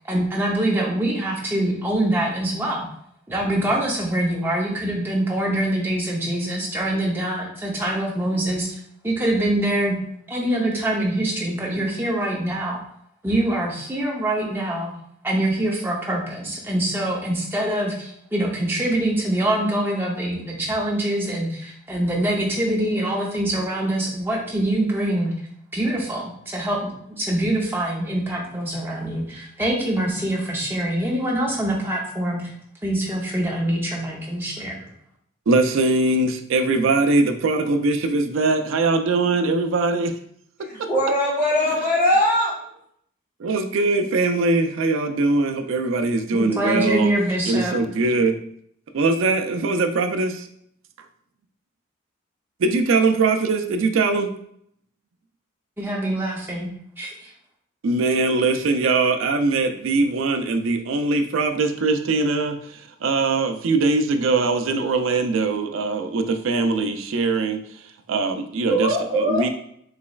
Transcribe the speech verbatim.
And, and I believe that we have to own that as well. Now, regardless of where you are, you could have been born during the days of Jesus, during the, the time of Moses. You could have been there any other time in history, but you're here right now. You are here right now, and you're here for a purpose. And so instead of, you know, contributing to the ongoing of the, the challenges and, and the negativity and all the things around us, what can you bring beautiful to help to beautify and impact those around you? Thank you, Marcia, for sharing. Anyone else on the platform, please feel free to unmute your mic and share. Blessings, everybody. The prodigal bishop is back. How y'all doing, everybody? What up, what up, what up? What's good, family? How y'all doing? Hope everybody is doing well. Glad you're here, Bishop. It's so good. What was that? What was that, prophetess? Did you tell him, prophetess? Did you tell him? You had me laughing. Man, listen, y'all. I met the one and the only prophetess, Christina. Uh, a few days ago, I was in Orlando uh, with a family sharing, um, you know, that's a week.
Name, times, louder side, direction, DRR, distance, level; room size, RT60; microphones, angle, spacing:
voice 1, 0.0-2.9 3.3-8.7 9.0-10.0 10.3-12.8 13.2-14.9 15.2-25.3 25.7-32.5 32.8-34.7 46.3-47.7 55.8-56.7 57.0-57.3, right 1 dB, 10° right, -3 dB, 0.6 m, -24 dB
voice 2, 35.5-40.2 40.6-40.9 41.6-41.9 43.4-47.1 47.5-48.4 48.9-50.5 52.6-54.3 57.8-67.8 68.1-69.5, right 3 dB, 70° right, 6 dB, 0.4 m, -21 dB
voice 3, 40.7-42.5 68.7-69.4, equal, 40° left, -6 dB, 1.5 m, -21 dB
4.0 x 3.0 x 2.3 m, 0.68 s
head